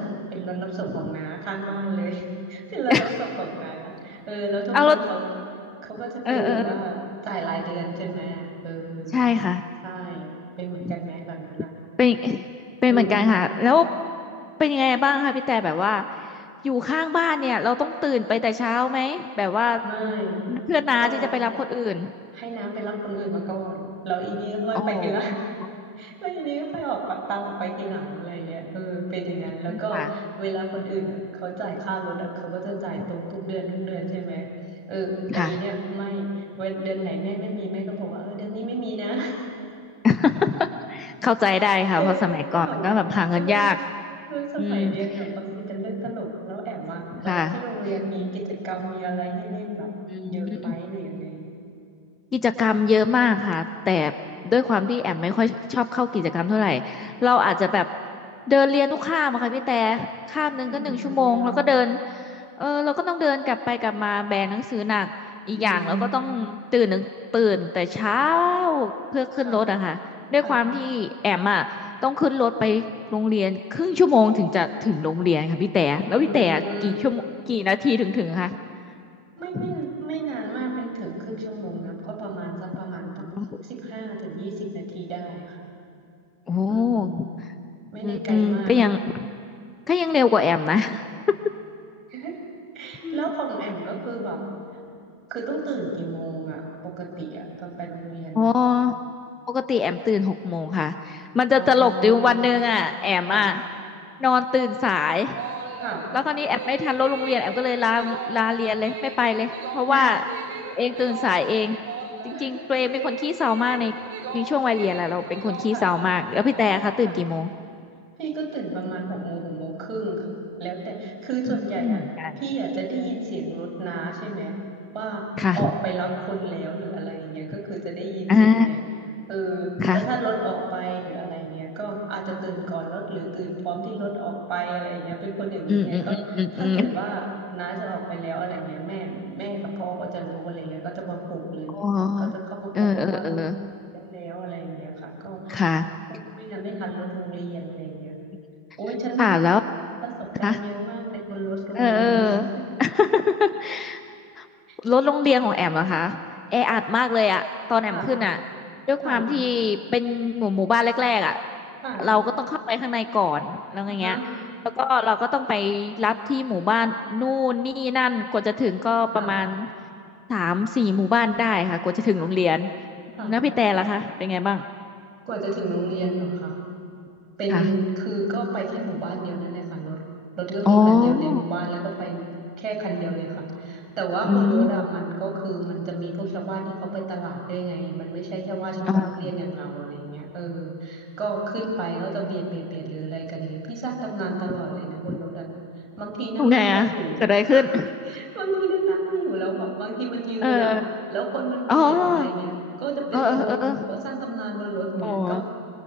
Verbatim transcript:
เป็นรถรับส่งของน้าข้างบ้านเลยเป็นรถรับส่งของน้าเออแล้วทุกคนเอารถเขาเขาก็จะเออเออตื่นว่าจ่ายรายเดือนใช่ไหมเออใช่ค่ะใช่เป็นเหมือนกันไหมแบบนั้นนะเป็นเป็นเหมือนกันค่ะแล้วเป็นยังไงบ้างคะพี่แต่แบบว่าอยู่ข้างบ้านเนี่ยเราต้องตื่นไปแต่เช้าไหมแบบว่าไม่เพื่อนน้าที่จะไปรับคนอื่นให้น้ำไปรับคนอื่นมาก่อนแล้วอีนี่ก็ค่อยอ๋อไปทีหลังแล้วอีนี่ก็ค่อยออกปากตามออกไปทีหลังอะไรเงี้ยเออเป็นอย่างนั้นแล้วก็ค่ะเวลาคนอื่นอะเขาจ่ายค่ารถอะเขาก็จะจ่ายตรงทุกเดือนทุกเดือนใช่ไหมเออแต่ค่ะ อีเนี่ยไม่เว้นเดือนไหนแม่ไม่มีแม่ก็บอกว่าเออเดือนนี้ไม่มีนะ เข้าใจได้ค่ะเออเพราะสมัยก่อนมันก็แบบหาเงินยากคือสอืมัมยเรียนแบบบางทีจะเล่นตลกแล้วแอบมาเออค่ะที่โรงเรียนมีกิจกรรมมีอะไรให้เล่นแบบอืเยอะไหมมหรือยังไงกิจกรรมเยอะมากค่ะแต่ด้วยความที่แอมไม่ค่อยชอบเข้ากิจกรรมเท่าไหร่เราอาจจะแบบเดินเรียนทุกคาบอะค่ะพี่แต่คาบหนึ่งก็หนึ่งชั่วโมงแล้วก็เดินเออเราก็ต้องเดินกลับไปกลับมาแบกหนังสือหนักอีกออืย่างเราก็ต้องมตื่นหนึ่งตื่นแต่เช้าเพื่อขึ้นค่ะรถอะค่ะด้วยคค่ะวามที่แอมอะต้องขึ้นรถไปโรงเรียนครึ่งชั่วโมงถึงจะถึงโรงเรียนค่ะพี่แต่แล้วพี่อืแต่กี่ชั่วโมงม กี่นาทีถึงถึงคะไม่ไม่ไม่นานมากไม่ถึงครึ่งชั่วโมงนะก็ประมาณสักประมาณสักสิบห้าถึงยี่สิบนาทีได้ค่ะโอ้อืมไม่ได้ไกลอืมอืมมากก็ยังก็ยังเร็วกว่าแอมนะ แล้วของแอมก็คือแบบคือต้องตื่นกี่โมงอ่ะปกติอ่ะตอนไปโรงเรียนอ๋อปกติแอมตื่นหกโมงค่ะมันจะอ๋ตลกอยู่อวันหนึ่งอ่ะแอมอ่ะนอนตื่นสายค่ะแล้วคราวนี้แอมไม่ทันรถโรงเรียนแอมก็เลยลาลาเรียนเลยไม่ไปเลยเพราะว่าเองตื่นสายเองจริงๆตัวเองเป็นคนขี้เศร้ามากในในช่วงวัยเรียนแหละเราเป็นคนขี้เศร้าค่ะมากแล้วพี่แต่ค่ะตื่นกี่โมงพี่ก็ตื่นประมาณหกโมงหกโมงครึ่งค่ะแล้วแต่คือส่วนใหญ่อ่ะเหมือนกันพี่อาจจะได้ยินเสียงรถน้าใช่ไหมว่าออกค่ะไปรับคนแล้วหรืออะไรอย่างเงี้ยก็คือจะได้ยินอ่เสียงเนี้ยาเออแล้วถ้าค่ะรถออกไปหรืออะไรเงี้ยก็อาจจะตื่นก่อนรถหรือตื่นพร้อมที่รถออกไปอะไรอย่างเงี้ยเป็นคนอย่างอืนี้ไงก็มอืมอืมอืมอืมถ้าเกิดว่าน้าจะออกไปแล้วอะไรเงี้ยแม่แม่กับพ่อก็จะรู้อะไรเงี้ยก็จะมาปลุกเลยอ๋อก็จะเข้ามาเออบอกว่าเออเออเออได้แล้วอะไรอย่างเงี้ยค่ะก็ค่ะก็ไม่งั้นไม่ทันรถโรงเรียนอะไรอย่างเงี้ยโอ้ยฉันค่ะแล้วประสบกาค่ะรณ์เยอะมากในบนรถโรเอองเรียน เออ รถโรงเรียนของแอมเหรอคะแออัดมากเลยอะตอนแอมค่ะขึ้นอะด้วยคค่ะวามที่เป็นหมู่หมู่บ้านแรกๆอะค่ะเราก็ต้องเข้าไปข้างในก่อนแล้วอย่างเงี้ยฮะแล้วก็เราก็ต้องไปรับที่หมู่บ้านนู่นนี่นั่นกว่าจะถึงก็ประมาณค่ะสามสี่หมู่บ้านได้ค่ะกว่าจะถึงโรงเรียนค่ะแล้วพี่แต่ล่ะคะเป็นไงบ้างกว่าจะถึงโรงเรียนเหรอคะเป็นค่ะคือก็ไปแค่หมู่บ้านเดียวนั่นแหละค่ะรถรถก็อ๋มีคันเดียวในอหมู่บ้านแล้วก็ไปแค่คันเดียวเลยค่ะแต่ว่าอืบนรถอะมมันก็คือมันจะมีพวกชาวบ้านที่เขาไปตลาดด้วยไงมันไม่ใช่แค่ว่าเฉอ๋อพาะนักเรียนอย่างเราอะไรอย่างเงี้ยเออก็ขึ้นไปก็จะเบียดเบียดเบียดหรืออะไรกันเนี่ยพี่สร้างตำนานตลอดเลยนะบนรถอะบางทีนั่งนั่งไม่ทำไงอะอยู่ เกิดอะไรขึ้น บางทีนั่งนั่งไม่อยู่แล้วแบบบางทีมันยืเออนอะแล้วคนมันอ๋อเบียดอะไรเงี้ยก็จะเออเป็นลมเออเออเออก็สร้างตำนานบนรถโอ้ เงี้ยก็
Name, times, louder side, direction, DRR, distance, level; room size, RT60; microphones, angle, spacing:
voice 1, 0.0-2.2 2.5-5.2 5.8-9.2 9.8-10.3 10.6-11.7 12.9-13.3 19.8-20.4 21.0-21.3 22.3-25.4 26.0-34.5 34.9-39.4 41.6-42.2 42.5-43.0 43.3-43.7 44.3-49.9 50.3-51.4 60.5-61.6 65.5-66.1 69.4-69.6 70.4-70.6 76.1-77.0 79.4-83.3 83.6-85.6 86.7-87.4 87.9-88.9 92.1-92.4 92.7-94.4 95.3-98.5 101.5-102.3 103.3-103.5 105.8-106.0 109.9-110.2 112.3-112.6 115.7-115.9 117.0-117.2 118.2-120.3 120.6-122.0 122.4-124.6 124.9-125.3 125.5-128.8 129.3-137.2 137.5-141.7 142.2-143.5 144.0-145.6 146.1-148.2 148.8-149.3 150.0-152.6 157.9-158.1 159.0-159.2 161.8-162.0 163.9-164.2 169.1-169.3 172.1-172.3 173.1-173.4 175.3-176.6 177.4-180.0 180.4-182.2 182.6-195.4 196.0-197.2 197.5-197.6 198.1-200.7 201.1-202.5 202.8-205.4, right 2 dB, 30° right, 0 dB, 6.5 m, -30 dB
voice 2, 6.3-6.6 9.1-9.6 10.8-10.9 12.0-12.4 12.8-13.9 14.6-16.3 16.6-19.8 20.5-22.1 24.7-25.1 29.7-30.1 35.3-35.5 40.0-43.8 44.6-45.0 47.2-47.6 50.1-50.8 52.3-54.1 54.4-57.9 58.5-65.1 65.5-67.1 67.3-70.0 70.3-71.7 72.0-72.8 73.1-78.6 79.5-79.8 83.2-83.4 86.5-87.2 88.0-89.3 89.9-91.0 93.0-93.3 98.3-98.9 99.5-103.6 104.2-105.4 106.1-110.2 110.8-111.8 112.2-113.9 114.3-117.5 121.5-122.3 125.4-125.7 128.3-128.7 129.8-130.0 135.7-136.9 141.8-142.3 142.7-143.5 145.5-145.8 149.2-149.6 150.4-150.6 151.7-152.5 152.8-154.0 154.4-154.5 154.8-156.2 156.5-157.4 157.7-158.4 158.9-161.4 162.0-164.2 164.8-169.7 170.3-172.7 173.2-174.6 177.5-177.7 180.7-181.4 184.3-184.7 188.9-189.3 195.1-195.2 196.4-196.9 197.2-197.9 200.4-200.8 201.7-202.3 203.1-203.8 205.0-205.4, left 6 dB, 20° left, 9 dB, 0.9 m, -22 dB
sound 1, 105.2-117.2, right 6 dB, 50° right, 5.6 m, -36 dB
26.0 x 25.5 x 8.8 m, 2.3 s
figure-of-eight pair, 90°, 0 cm